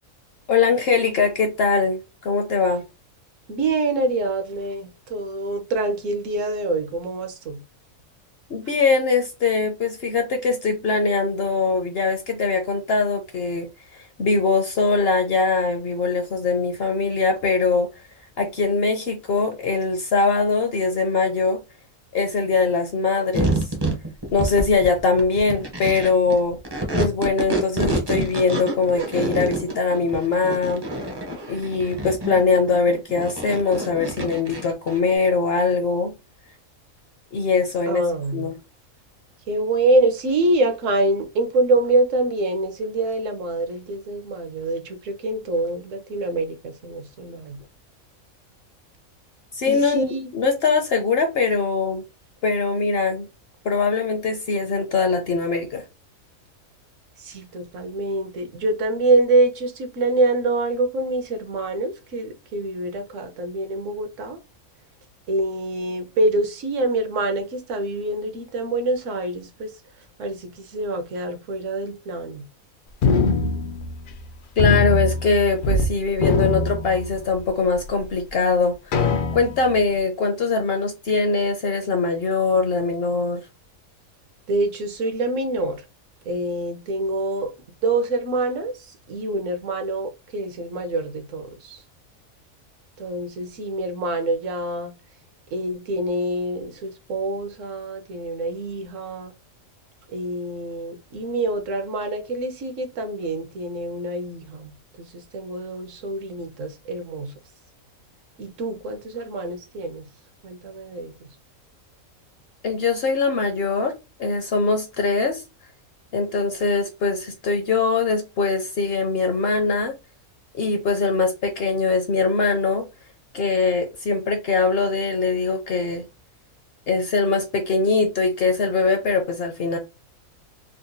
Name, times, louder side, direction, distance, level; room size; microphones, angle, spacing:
voice 1, 0.5-2.9 8.5-17.9 18.4-21.6 22.1-23.7 24.3-26.6 27.0-30.8 31.5-36.1 37.3-38.0 38.3-38.5 49.5-52.0 52.4-53.3 53.6-55.8 74.6-83.5 112.6-115.4 116.1-119.9 120.6-122.9 123.3-126.1 126.9-129.8, left 4 dB, 60° left, 0.7 m, -22 dB
voice 2, 3.5-7.6 37.9-38.5 39.5-47.6 49.7-50.3 57.2-64.4 65.3-69.7 70.2-72.4 84.5-85.8 86.3-87.5 87.8-91.8 93.0-94.9 95.5-99.3 100.1-104.7 105.0-107.3 108.4-110.1 110.4-111.3, right 2 dB, 70° right, 1.1 m, -25 dB
sound 1, 23.3-35.1, right 1 dB, 30° right, 0.4 m, -28 dB
sound 2, 73.0-74.3 74.6-75.9 76.1-77.5 78.0-78.1 78.9-79.8, left 3 dB, 90° left, 0.4 m, -22 dB
3.7 x 2.2 x 2.6 m
omnidirectional pair, 1.5 m